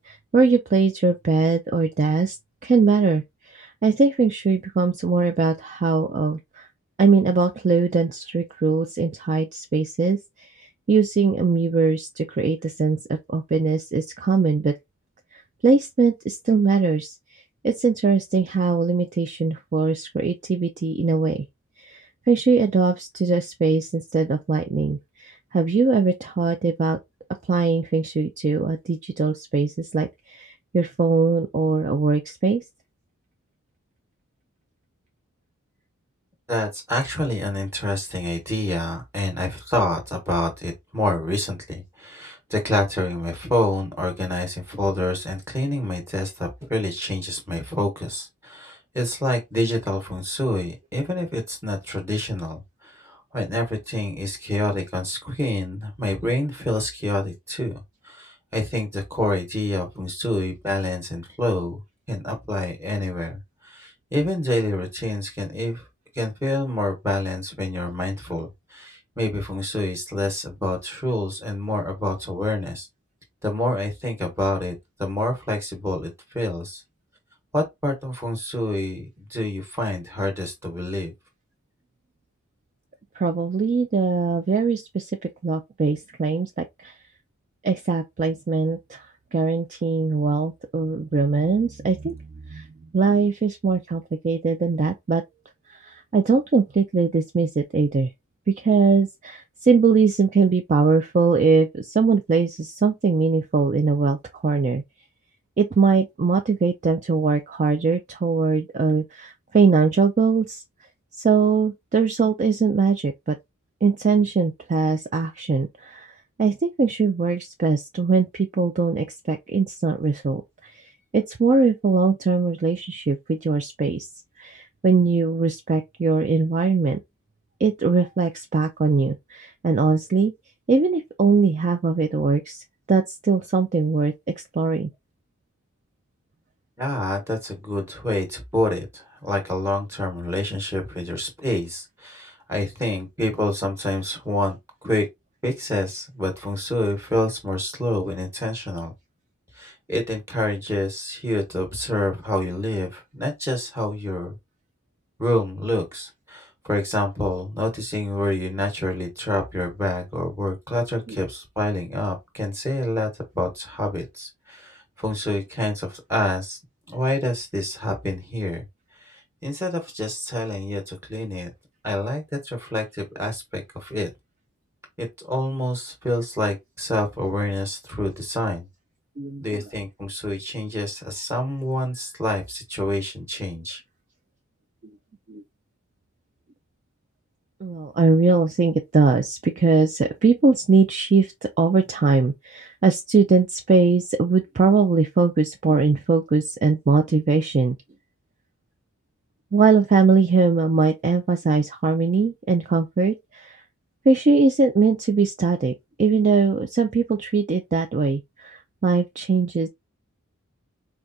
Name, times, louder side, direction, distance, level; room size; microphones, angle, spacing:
voice 1, 0.0-2.4 2.6-6.7 7.0-14.7 15.3-17.2 17.6-21.4 21.8-27.0 27.5-32.6 83.2-85.1 85.4-86.9 87.6-89.1 89.3-92.2 92.5-92.7 92.9-95.2 95.7-98.1 98.6-104.2 104.4-104.8 105.6-110.6 111.2-113.4 113.8-116.1 116.4-120.7 121.1-124.1 124.4-127.0 127.6-130.3 130.7-134.1 134.5-134.9 161.1-161.2 179.2-179.7 185.3-185.4 187.6-197.8 199.5-203.6 204.1-205.7 206.0-209.7, right 4 dB, 35° right, 0.3 m, -21 dB
voice 2, 36.5-57.7 58.0-61.8 62.1-63.4 63.6-65.8 66.1-72.9 73.4-74.7 75.0-76.1 76.3-76.8 77.5-81.1 136.8-144.6 144.8-145.1 145.4-148.9 149.6-154.3 155.2-163.1 163.3-166.6 166.9-168.6 169.1-171.5 171.8-174.1 175.0-178.7 179.4-183.8, left 1 dB, 10° right, 1.1 m, -27 dB
4.7 x 2.3 x 2.6 m
head